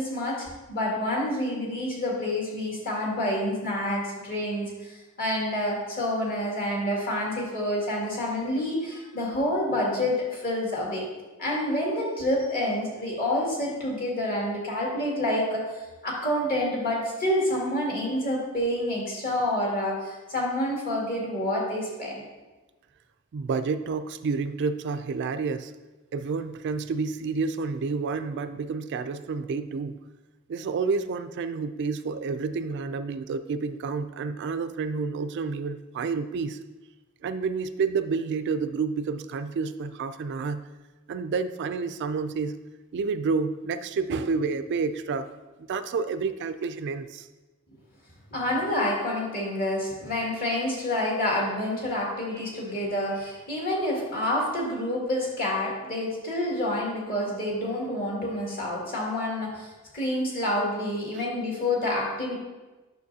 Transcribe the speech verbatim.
much, but once we reach the place, we start buying snacks, drinks, and uh, souvenirs and uh, fancy foods, and suddenly the whole budget fills away. And when the trip ends, we all sit together and calculate like a accountant, but still someone ends up paying extra or uh, someone forget what they spent. Budget talks during trips are hilarious. Everyone pretends to be serious on day one but becomes careless from day two. There's always one friend who pays for everything randomly without keeping count, and another friend who notes down even five rupees. And when we split the bill later, the group becomes confused for half an hour, and then finally someone says, "Leave it, bro, next trip you pay, pay extra." That's how every calculation ends. Another iconic thing is when friends try the adventure activities together, even if half the group is scared, they still join because they don't want to miss out. Someone screams loudly even before the activity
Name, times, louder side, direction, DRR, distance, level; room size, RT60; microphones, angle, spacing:
voice 1, 0.0-11.0 11.4-15.7 16.0-22.2 48.3-62.4, left 1 dB, 45° left, -4 dB, 2.2 m, -28 dB
voice 2, 23.3-25.7 26.1-30.0 30.5-36.6 37.2-40.6 41.1-42.6 42.9-45.3 45.6-47.3 61.1-61.2, right 4 dB, 55° right, 10 dB, 0.3 m, -29 dB
8.8 x 6.3 x 2.8 m, 1.2 s
head